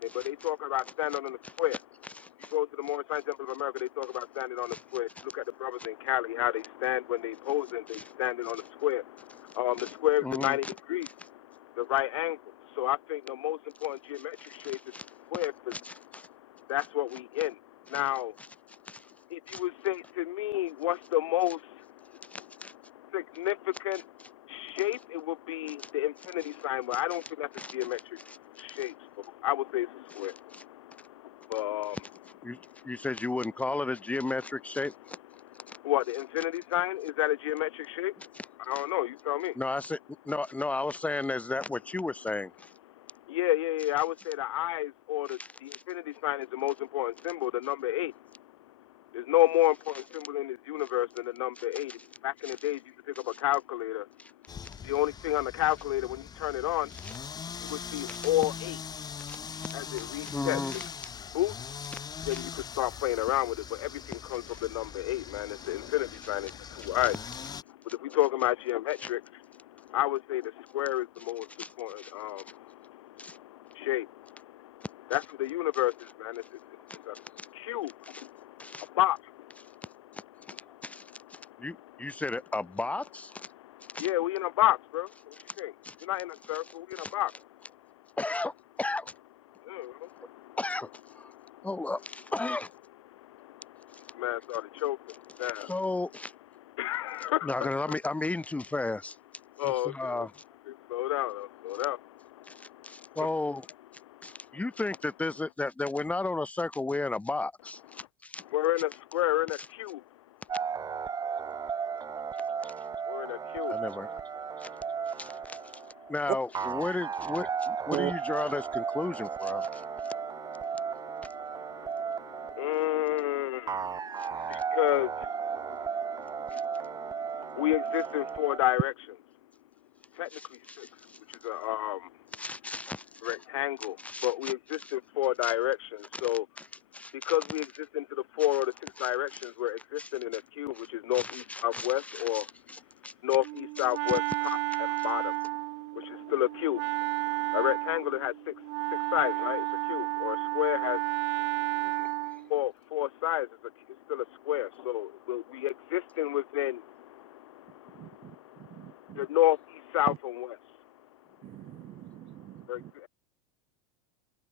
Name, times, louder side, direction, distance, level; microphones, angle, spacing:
voice 1, 0.0-1.8 2.4-15.8 16.3-17.6 17.9-18.4 19.3-32.0 32.5-32.9 35.4-39.6 43.0-48.8 49.1-54.1 54.8-56.9 57.6-58.8 59.7-60.6 61.3-61.5 62.3-67.2 67.7-79.8 80.5-81.9 83.5-85.7 86.0-87.3 89.6-90.6 91.3-91.7 93.1-95.7 96.8-97.7 99.5-100.3 100.7-103.2 104.0-104.6 108.0-108.1 108.4-110.0 113.1-113.8 114.5-114.9 115.2-115.3 115.8-115.9 119.8-120.3 120.6-128.9 130.1-130.9 131.3-132.1 133.2-134.0 134.2-136.5 137.2-142.5 143.2-145.4 145.9-151.0 151.3-151.7 152.5-160.5 162.7-163.1, left 15 dB, 75° left, 0.7 m, -32 dB
voice 2, 2.2-2.5 4.7-4.8 5.2-5.3 5.8-5.9 7.9-8.0 9.8-9.9 10.2-10.7 14.4-15.0 15.3-16.3 18.4-18.5 18.9-19.1 19.5-19.6 22.3-22.7 25.8-25.9 26.9-27.0 27.6-27.7 28.3-28.4 28.7-28.9 30.5-30.6 32.4-32.6 32.8-35.2 35.7-35.8 38.3-38.4 38.7-38.8 39.5-40.0 40.2-42.7 45.4-45.8 51.6-51.8 52.4-52.6 54.2-54.3 57.0-57.1 57.7-57.8 58.1-58.3 59.3-59.7 60.0-60.1 60.3-60.8 61.9-62.0 62.3-62.4 69.0-69.1 71.6-71.7 72.0-72.1 73.2-73.4 76.9-77.0 77.4-77.5 78.1-78.2 78.6-78.9 80.1-80.2 80.5-80.6 80.8-81.0 81.3-83.5 83.9-84.1 85.8-85.9 87.0-87.1 88.2-89.1 90.6-90.9 91.2-91.3 91.6-92.7 95.4-96.3 97.4-99.1 99.6-100.3 102.5-103.7 104.2-108.4 112.6-112.7 113.7-114.1 114.6-114.7 115.1-115.6 116.1-119.8 124.2-124.4 126.5-126.6 130.3-131.2 132.3-133.4 134.0-134.5 134.8-134.9 135.4-135.5 136.1-136.2 136.9-137.4 139.0-139.5 140.0-140.1 141.1-143.1 144.1-144.2 151.8-152.1, left 2 dB, 10° left, 1.4 m, -35 dB
Tree Chainsawed Drops, 54.5-67.6, left 7 dB, 25° left, 7.5 m, -42 dB
sound 1, 110.5-128.6, right 6 dB, 25° right, 4.1 m, -35 dB
Wind instrument woodwind instrument, 143.4-152.5, right 30 dB, 60° right, 1.2 m, -32 dB
voice 3, 158.8-159.2 160.1-160.2 161.4-162.7, right 16 dB, 40° right, 0.6 m, -36 dB
hypercardioid pair, 100°, 15 cm